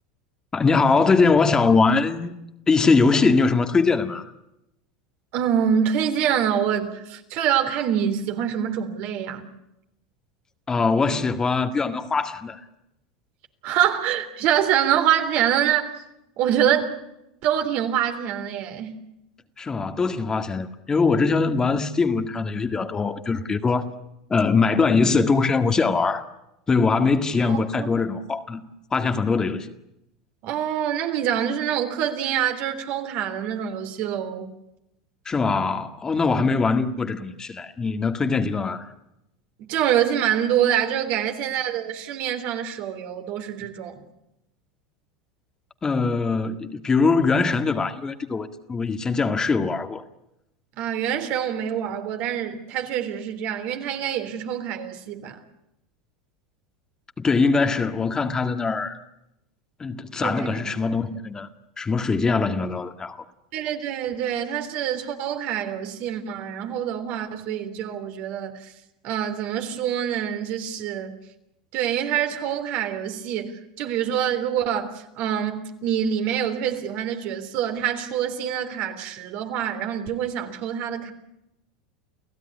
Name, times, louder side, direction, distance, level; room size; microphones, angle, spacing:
voice 1, 0.5-2.4 2.7-4.3 10.7-12.6 19.6-23.9 24.3-26.2 26.7-28.6 28.9-29.7 35.3-38.9 45.8-50.0 57.2-59.0 59.8-61.5 61.8-63.2, left 4 dB, 20° left, 1.9 m, -22 dB
voice 2, 5.3-9.4 13.6-15.9 16.4-16.9 17.4-19.0 27.4-27.9 30.4-34.5 39.6-44.0 50.8-55.4 60.2-60.6 63.5-68.7 69.0-71.1 71.7-81.1, right 9 dB, 55° right, 3.4 m, -25 dB
29.5 x 16.0 x 9.9 m
hypercardioid pair, 95°, 3 cm